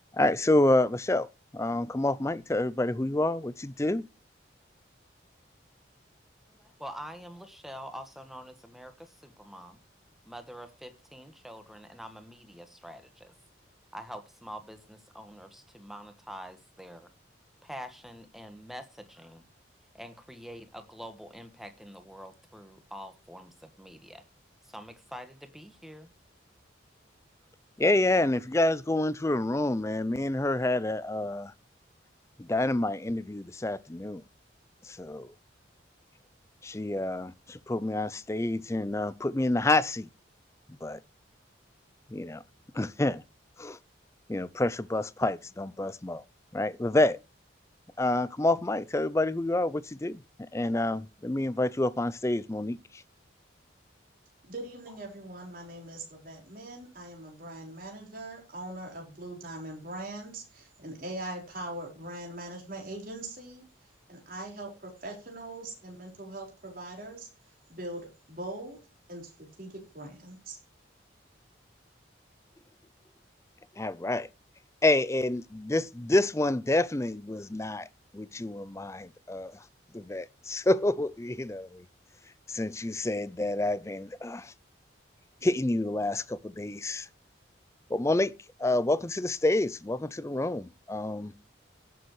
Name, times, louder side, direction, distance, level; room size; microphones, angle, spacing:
voice 1, 0.1-1.3 1.5-4.1 27.8-31.5 32.4-34.2 34.8-35.3 36.6-40.1 40.8-41.0 42.1-42.4 42.7-43.2 43.6-43.8 44.3-46.2 46.5-47.2 48.0-50.2 50.5-53.0 73.8-74.3 74.8-77.9 78.1-79.6 79.9-81.9 82.5-84.5 85.4-87.1 87.9-88.3 88.6-91.3, left 2 dB, 15° left, 0.4 m, -28 dB
voice 2, 6.5-9.8 10.2-13.3 13.9-17.1 17.6-19.4 19.9-24.2 24.6-26.1, equal, ahead, 1.4 m, -45 dB
voice 3, 54.4-63.6 64.1-67.3 67.7-68.8 69.1-70.6, right 1 dB, 45° right, 4.8 m, -41 dB
17.5 x 7.0 x 3.1 m
head